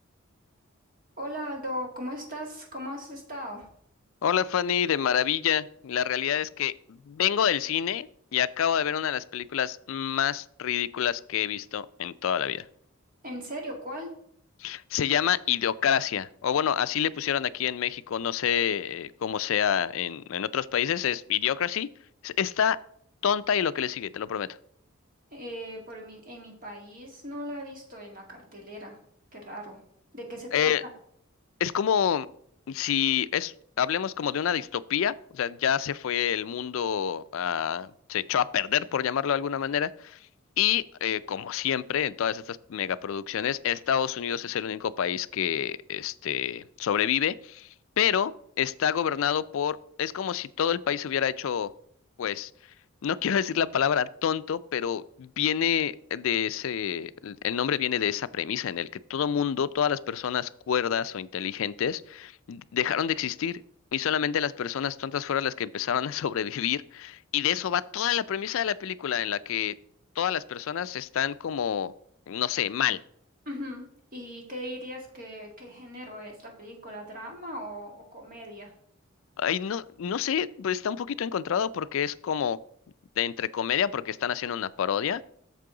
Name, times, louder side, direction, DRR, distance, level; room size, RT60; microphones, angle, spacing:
voice 1, 1.2-3.7 13.2-14.1 25.3-29.0 29.3-29.8 30.1-30.9 73.5-73.8 74.1-78.7, equal, 40° right, 1 dB, 2.0 m, -38 dB
voice 2, 4.2-6.7 7.1-12.6 14.6-21.9 22.2-22.8 23.2-24.5 30.5-30.8 31.6-32.3 32.7-40.2 40.6-47.7 48.0-48.3 48.6-51.7 52.2-52.5 53.0-63.6 63.9-69.7 70.2-71.9 72.3-73.0 79.4-82.6 83.2-85.2, left 9 dB, 70° left, 17 dB, 0.3 m, -28 dB
8.3 x 6.7 x 3.8 m, 0.67 s
head